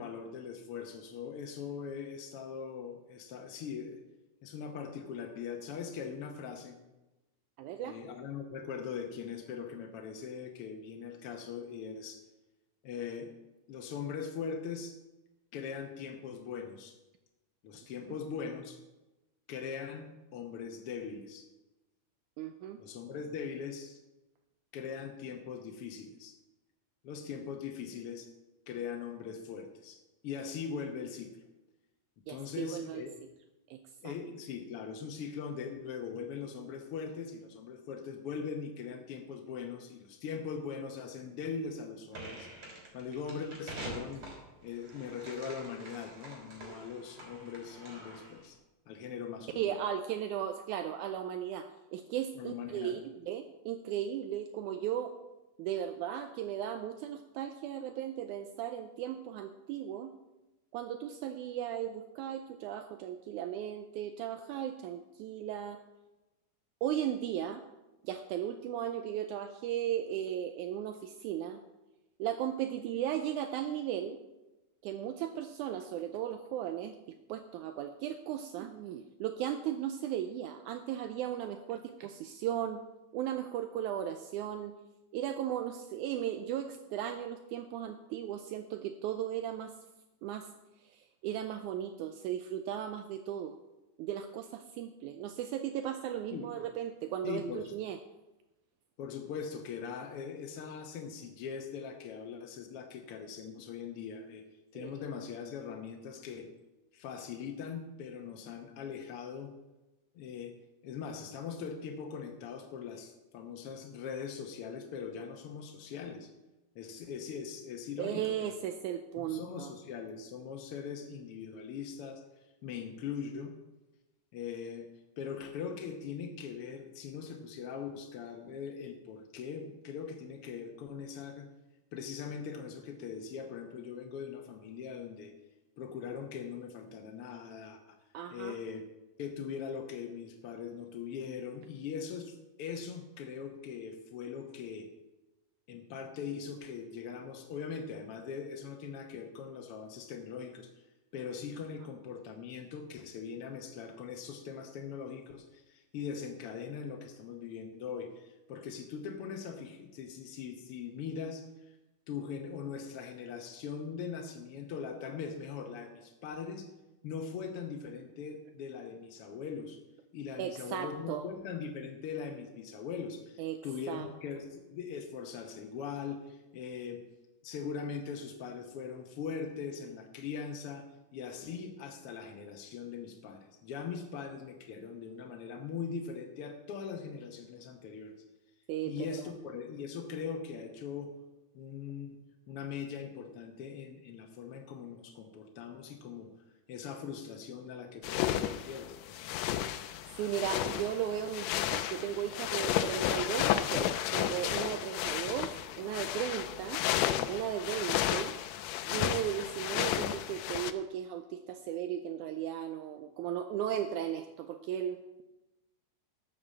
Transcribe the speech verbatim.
valor del esfuerzo. Eso, eso he estado, está, sí, es una particularidad. Sabes que hay una frase, A verla. eh, ahora no recuerdo de quién es, pero que me parece que viene al caso y es, eh, los hombres fuertes crean tiempos buenos, los tiempos buenos crean hombres débiles, Ujú. los hombres débiles crean tiempos difíciles, los tiempos difíciles crean hombres fuertes y así vuelve el ciclo. Y así Entonces, vuelve el eh, ciclo. eh, Exacto. sí, claro, es un ciclo donde luego vuelven los hombres fuertes y los hombres fuertes vuelven y crean tiempos buenos y los tiempos buenos hacen débiles a los hombres. Cuando digo hombres, pues, perdón, eh, me refiero a la humanidad, ¿no? No a los hombres, hombres, pues, al género Sí, masculino, al género, claro, a la humanidad. Es que es a la humanidad. increíble, increíble, como yo, de verdad, que me da mucha nostalgia de repente pensar en tiempos antiguos, cuando tú salías y buscabas tu trabajo tranquilamente, trabajabas tranquila. Hoy en día, y hasta el último año que yo trabajé eh, en una oficina, la competitividad llega a tal nivel que muchas personas, sobre todo los jóvenes, dispuestos a cualquier cosa, Mm. lo que antes no se veía. Antes había una mejor disposición, una mejor colaboración. Era como, no sé, me- yo extraño los tiempos antiguos, siento que todo era más, más, era más bonito, se disfrutaba más de todo, de las cosas simples. No sé si a ti te pasa lo mismo de Sí, repente cuando sí, ves tu por, su- niñez. por supuesto que era eh, esa sencillez de la que hablas es la que carecemos hoy en día. Eh, tenemos Sí. demasiadas herramientas que facilitan, pero nos han alejado. Eh, es más, estamos todo el tiempo conectados por las famosas redes sociales, pero ya no somos sociales. Es, es, es, es irónico, pero Ese es el no somos punto. sociales, somos seres individualistas, me incluyo. Eh, pero creo que tiene que ver, si uno se pusiera a buscar eh, el por qué, creo que tiene que ver con esa, precisamente con eso que te decía. Por ejemplo, yo vengo de una familia donde procuraron que no me faltara nada, Ajá. eh, que tuviera lo que mis padres no tuvieron, y eso, es, eso creo que fue lo que en parte hizo que llegáramos, obviamente, además de eso no tiene nada que ver con los avances tecnológicos, pero sí con el comportamiento que se viene a mezclar con estos temas tecnológicos y desencadena en lo que estamos viviendo hoy. Porque si tú te pones a fijar, si, si, si, si miras tu gen- o nuestra generación de nacimiento, la tal vez mejor, la de mis padres, no fue tan diferente de la de mis abuelos. Y la de mis abuelos no Exacto, fue tan diferente de la de mis bisabuelos. Tuvieron que exacto. es- esforzarse igual. eh, Seguramente sus padres fueron fuertes en la crianza y así hasta la generación de mis padres. Ya mis padres me criaron de una manera muy diferente a todas las generaciones anteriores. Sí, Y, esto, pero por- y eso creo que ha hecho un- una mella importante en, en la forma en cómo nos comportamos y como esa frustración a la que tú te refieres. sí, mira, yo lo veo en mis hijas. Yo tengo hijas de treinta y dos años, tengo una de treinta y dos, una de treinta, una de veinte y una de diecinueve que es el que te digo que es autista severo y que en realidad no, como no, no entra en esto, porque él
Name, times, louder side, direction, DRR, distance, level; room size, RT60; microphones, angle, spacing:
voice 1, 0.0-4.0 4.4-6.8 7.8-12.2 12.8-13.3 13.7-15.0 15.5-17.0 17.6-18.8 19.5-21.4 22.8-24.0 24.7-26.4 27.0-28.3 28.7-30.0 30.2-31.3 32.3-33.1 34.0-42.5 42.9-44.3 44.6-48.6 48.9-49.7 52.4-53.0 96.3-96.5 97.2-97.8 99.0-104.4 104.7-106.5 106.9-109.5 110.1-110.6 110.8-116.3 116.7-118.5 119.2-122.2 122.6-123.5 124.3-124.9 125.2-131.5 131.9-135.3 135.8-137.8 138.3-138.8 139.2-144.9 145.7-150.7 151.1-161.4 162.1-166.7 167.0-169.8 170.1-177.1 177.4-180.9 181.1-188.1 188.8-191.1 191.5-192.2 192.5-196.3 196.7-199.4, left 6 dB, 65° left, 3 dB, 1.4 m, -41 dB
voice 2, 7.6-8.0 18.1-18.2 22.4-22.8 32.3-33.0 33.7-34.1 49.6-55.2 55.6-60.1 60.7-65.8 66.8-67.6 68.0-71.6 72.2-74.2 74.8-77.0 77.3-82.8 83.1-84.7 85.1-89.7 90.2-90.5 90.9-93.6 94.0-98.0 104.8-104.9 118.0-119.7 138.1-138.6 170.4-171.2 173.4-174.1 188.7-189.2 200.2-206.8 207.3-208.4 208.9-215.2, right 10 dB, 80° right, 7 dB, 1.9 m, -36 dB
sound 1, 42.1-48.5, right 2 dB, 40° right, 4.4 m, -46 dB
sound 2, 198.0-210.7, left 12 dB, 85° left, 1.6 m, -33 dB
13.0 x 6.9 x 7.4 m, 1.0 s
omnidirectional pair, 3.8 m